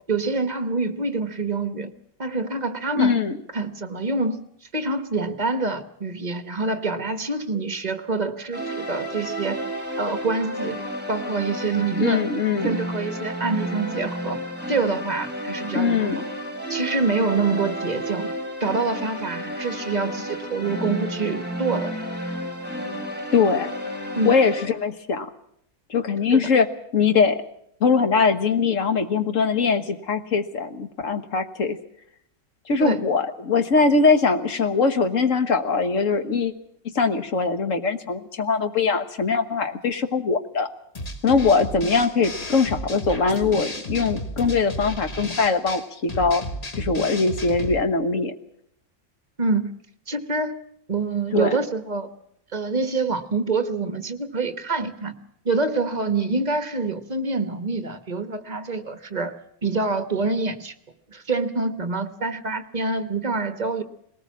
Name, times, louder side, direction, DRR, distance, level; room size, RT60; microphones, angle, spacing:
voice 1, 0.1-1.9 2.2-3.2 3.5-4.4 4.7-9.6 10.0-10.8 11.1-12.2 12.6-14.4 14.7-16.1 16.7-18.3 18.6-21.9 24.2-24.3 26.3-26.4 32.8-33.0 49.4-49.7 50.1-50.6 50.9-52.1 52.5-55.1 55.4-59.3 59.6-60.7 61.1-63.8, right 3 dB, 30° right, 10 dB, 1.2 m, -26 dB
voice 2, 3.0-3.4 12.0-12.8 15.7-16.2 23.3-23.7 24.3-25.3 25.9-27.4 27.8-31.8 32.7-36.5 36.9-40.7 41.2-46.4 46.8-48.3 51.3-51.5, left 4 dB, 60° left, 9 dB, 1.6 m, -21 dB
sound 1, 8.5-24.7, equal, 5° right, 3.6 m, -31 dB
sound 2, 40.9-47.8, left 1 dB, 30° left, 1.3 m, -33 dB
20.5 x 18.5 x 7.3 m, 0.74 s
omnidirectional pair, 1.5 m